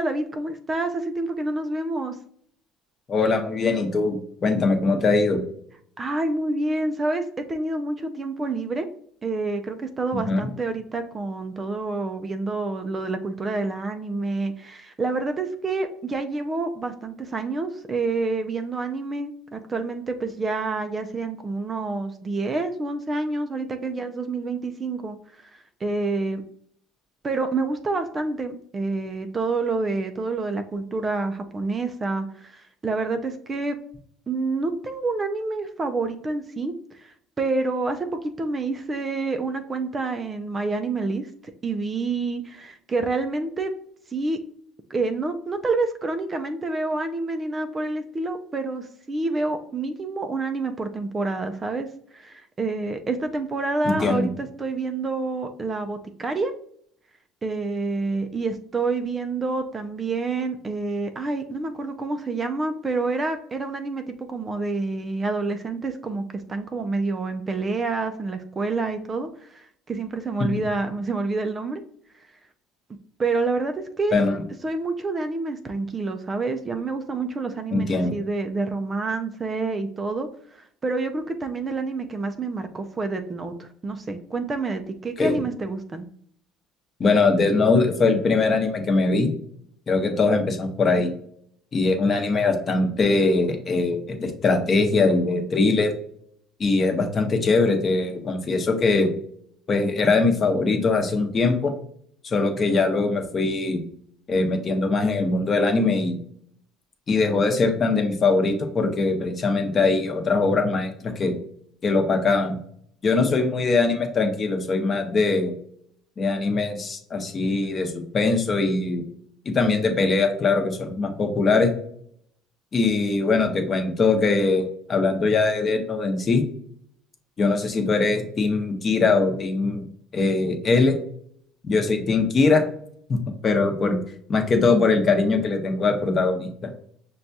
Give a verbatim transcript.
David, ¿cómo estás? Hace tiempo que no nos vemos. Hola, muy bien. ¿Y tú? Cuéntame cómo te ha ido. Ay, muy bien, ¿sabes? He tenido mucho tiempo libre. Eh, creo que he estado Ujú. bastante ahorita con todo viendo lo de la cultura del anime. La verdad es que ya llevo bastantes años eh, viendo anime. Actualmente pues ya, ya serían como unos diez u once años, ahorita que ya es dos mil veinticinco. Eh, pero me gusta bastante eh, todo lo de, todo lo de la cultura japonesa. La verdad es que no tengo un anime favorito en sí, pero hace poquito me hice una cuenta en My Anime List y vi que realmente sí, eh, no, no tal vez crónicamente veo anime ni nada por el estilo, pero sí veo mínimo un anime por temporada, ¿sabes? Eh, esta temporada ahorita Entiendo. estoy viendo La Boticaria. Eh, y estoy viendo también, eh, ay, no me acuerdo cómo se llama, pero era, era un anime tipo como de adolescentes como que están como medio en peleas en la escuela y todo, que siempre se me olvida, se me olvida el nombre. Pero la verdad es que Bueno, soy mucho de animes tranquilos, ¿sabes? Ya me gustan mucho los animes así entiendo. de, de romance y todo, pero yo creo que también el anime que más me marcó fue Death Note. No sé, cuéntame de ti, ¿qué, qué animes Ok. te gustan? Bueno, Death Note fue el primer anime que me vi. Creo que todos empezamos por ahí. Y es un anime bastante eh, de estrategia y de thriller. Y es bastante chévere. Te confieso que pues, era de mis favoritos hace un tiempo. Solo que ya luego me fui eh, metiendo más en el mundo del anime y, y dejó de ser tan de mis favoritos porque precisamente hay otras obras maestras que, que lo opacaban. Yo no soy muy de animes tranquilos, soy más de de animes así de suspenso y, y también de peleas, claro, que son los más populares. Y bueno, te cuento que hablando ya de Death Note en sí, yo no sé si tú eres Team Kira o Team eh, L. Yo soy Team Kira, pero por, más que todo por el cariño que le tengo al protagonista.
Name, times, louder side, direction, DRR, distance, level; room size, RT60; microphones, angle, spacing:
voice 1, 0.0-2.2 6.0-8.9 9.2-26.4 27.2-33.8 34.3-41.3 41.6-43.7 44.1-44.4 44.9-56.5 57.4-71.8 72.1-72.3 73.2-74.2 74.6-86.1, right 3 dB, 25° right, 7 dB, 0.3 m, -28 dB
voice 2, 3.1-5.4 10.1-10.5 53.8-54.3 70.4-70.5 74.1-74.4 77.7-78.1 85.2-85.4 87.0-89.3 89.9-91.1 91.7-95.9 96.6-99.1 99.7-101.7 102.2-103.8 104.3-106.2 107.1-111.3 111.8-112.6 113.0-115.5 116.2-119.0 119.4-121.7 122.7-126.4 127.4-129.8 130.1-131.0 131.6-132.6 133.1-134.0 134.3-136.7, left 3 dB, 30° left, 4 dB, 0.8 m, -21 dB
5.8 x 2.2 x 2.7 m, 0.64 s
cardioid pair, 120°, 0 cm